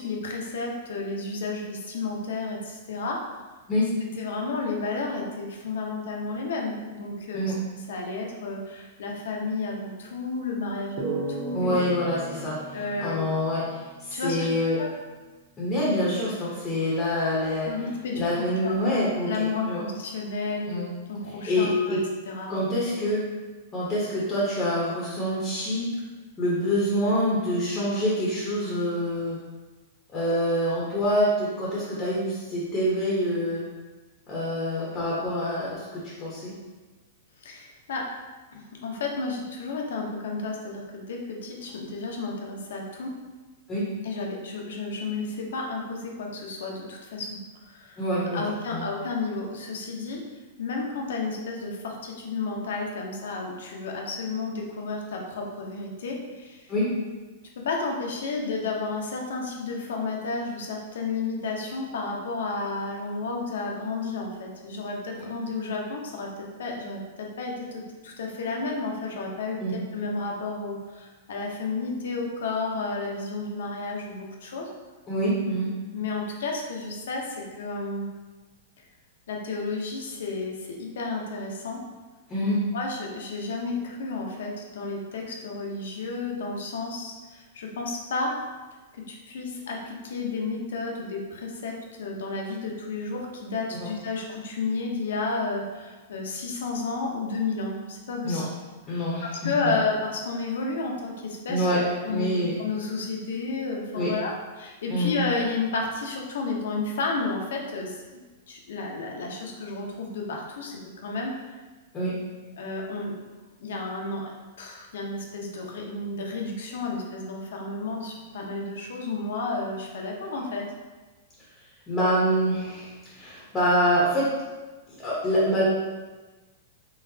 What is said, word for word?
les préceptes, les usages vestimentaires, et cetera. Mais c'était vraiment, les valeurs étaient fondamentalement les mêmes. Donc euh, Mmh. ça allait être euh, la famille avant tout, le mariage avant tout. Ouais, voilà, c'est ça. Euh, Alors ouais, tu vois ce que je veux dire? c'est mais bien sûr, donc c'est la la Le respect du l'avenue prochain, ouais, OK, l'amour je vois. inconditionnel, Mmh ton prochain, et et et cetera. quand est-ce que quand est-ce que toi tu as ressenti le besoin de changer quelque chose, heu heu, en toi? T quand est-ce que tu as eu cet éveil, heu heu, par rapport à ce que tu pensais? Bah, en fait, moi, j'ai toujours été un peu comme toi, c'est-à-dire que dès petite, je déjà, je m'intéressais à tout Oui. et j'avais je je je me laissais pas imposer quoi que ce soit de toute façon, Ouais, à OK. aucun Mmh. à aucun niveau. Ceci dit, même quand tu as une espèce de fortitude mentale comme ça, où tu veux absolument découvrir ta propre vérité, Oui. tu peux pas t'empêcher de d'avoir un certain type de formatage ou certaines limitations par rapport à l'endroit où tu as grandi, en fait. J'aurais peut-être grandi au Japon, ça aurait peut-être pas j'aurais peut-être pas été tout tout à fait la même, en fait. J'aurais pas eu peut-être Mmh. le même rapport au à la féminité, au corps, à la vision du mariage ou beaucoup de choses. Oui. Mmh. Mais en tout cas, ce que je sais, c'est que, hem, la théologie, c'est c'est hyper intéressant. Mmh. Moi, je j'ai jamais cru, en fait, dans les textes religieux, dans le sens je pense pas que tu puisses appliquer des méthodes ou des préceptes, dans la vie de tous les jours qui datent Non. d'usages coutumiers d'il y a, heu heu, six cents ans ou deux mille ans. C'est pas Non, possible. non. Parce que, heu, parce qu'on évolue en tant qu'espèce, Ouais, dans nos dans oui. nos sociétés, heu, enfin Oui. voilà. Et puis, heu, Mmh. il y a une partie, surtout en étant une femme, où en fait, heu, c tu la la la chose que je retrouve de partout, c'est que quand même Oui. Heu, on il y a un en il y a une espèce de ré une réduction, une espèce d'enfermement sur pas mal de choses où moi, heu, je suis pas d'accord, en fait. Bah, mmh, bah, en fait, heu, la ma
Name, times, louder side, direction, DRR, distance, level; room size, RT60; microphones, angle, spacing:
voice 1, 0.0-3.2 4.2-7.5 7.9-11.8 12.7-13.3 14.1-14.5 14.8-14.9 17.7-22.0 22.3-22.5 37.4-38.1 38.5-43.1 44.0-48.0 48.3-50.2 50.6-56.7 57.6-69.6 69.9-74.7 75.9-78.1 79.3-81.8 82.4-88.3 88.9-98.5 98.9-99.1 99.3-101.7 102.0-102.3 102.6-108.0 108.5-111.6 112.6-113.1 113.6-114.3 114.6-120.7, left 3 dB, 80° left, 0 dB, 0.8 m, -32 dB
sound 1, 11.0-14.4, right 3 dB, 35° right, 0.8 m, -35 dB
voice 2, 11.5-12.6 13.0-14.8 15.6-17.7 18.1-19.8 20.7-20.9 21.5-22.0 22.5-23.3 23.7-25.9 26.4-29.4 30.1-33.7 34.3-36.5 43.7-43.8 48.0-48.4 48.7-48.8 56.7-56.9 65.2-65.3 69.6-69.8 75.1-75.7 82.3-82.6 93.8-93.9 98.2-98.5 98.9-99.7 101.5-101.8 102.1-102.5 103.9-104.1 104.9-105.2 111.9-112.1 121.9-124.3 125.0-125.6, equal, 15° left, -6 dB, 0.8 m, -26 dB
3.9 x 3.1 x 2.7 m, 1.2 s
supercardioid pair, 160°, 0 cm